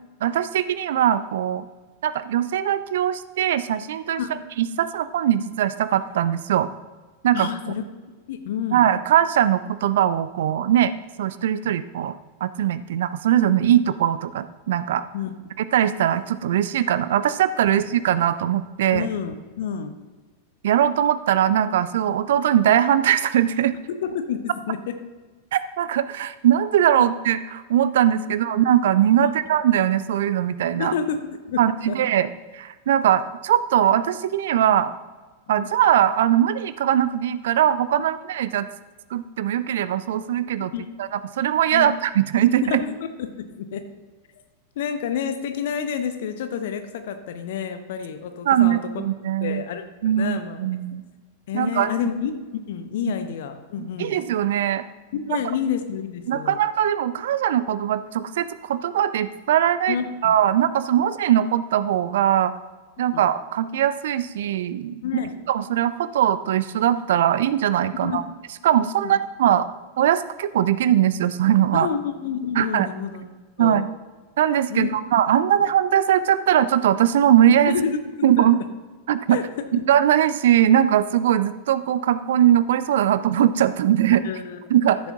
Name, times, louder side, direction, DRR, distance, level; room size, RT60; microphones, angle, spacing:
voice 1, 0.2-1.7 2.0-4.2 4.6-6.7 7.2-7.5 8.7-10.9 11.2-12.1 12.4-15.0 15.7-19.1 20.6-23.8 25.5-30.9 31.6-34.9 35.5-38.7 39.1-40.7 41.0-42.8 48.5-49.6 50.0-51.0 51.5-51.9 53.1-53.2 53.8-54.8 55.3-55.4 56.3-60.0 60.2-62.5 63.0-65.0 65.5-68.2 68.6-69.7 70.0-71.9 72.6-72.9 73.6-73.9 74.4-77.8 78.2-78.6 79.1-79.4 79.7-84.2 84.7-85.0, right 10 dB, 60° right, 15 dB, 0.4 m, -20 dB
voice 2, 7.3-7.8 8.3-8.8 11.6-11.7 15.1-15.3 18.9-19.9 23.9-24.9 27.0-27.1 30.8-31.6 31.9-32.0 35.6-35.7 40.6-40.9 41.7-41.9 42.6-43.8 44.8-49.0 49.4-49.9 50.2-50.6 51.5-54.2 55.1-56.6 59.9-60.3 63.1-63.3 65.0-65.3 68.0-68.2 69.0-69.2 71.7-73.2 73.6-73.8 74.7-74.9 77.7-78.5 79.3-79.4 79.7-79.8 84.2-84.6, left 7 dB, 55° left, 8 dB, 0.8 m, -29 dB
13.0 x 7.0 x 2.8 m, 1.3 s
figure-of-eight pair, 90°, 0 cm